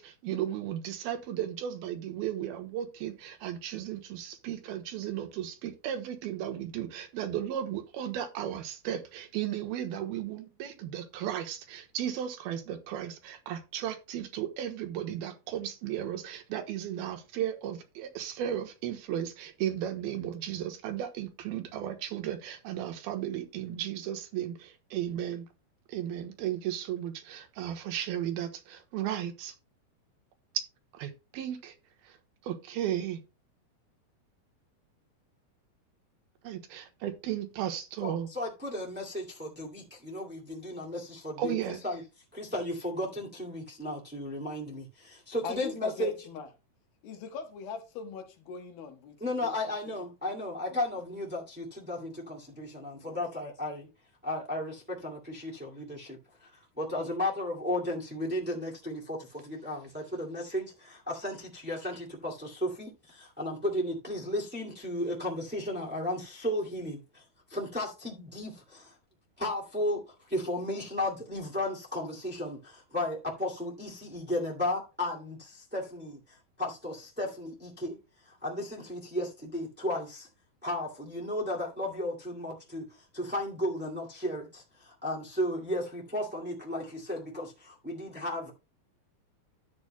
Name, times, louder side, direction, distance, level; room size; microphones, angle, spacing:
voice 1, 0.0-25.5 25.9-29.5 30.9-31.7 32.0-32.2 32.4-33.2 36.4-38.3 41.4-41.8, right 10 dB, 80° right, 2.9 m, -35 dB
voice 2, 38.0-42.0 42.3-46.1 49.2-53.9 54.2-67.2 67.5-68.9 69.4-78.0 78.2-80.3 80.6-88.5, left 1 dB, 10° right, 0.5 m, -34 dB
voice 3, 45.4-46.5 47.0-49.2 49.4-49.5 50.7-50.8 52.9-53.2, left 5 dB, 75° left, 3.1 m, -40 dB
13.0 x 8.8 x 2.2 m
omnidirectional pair, 4.4 m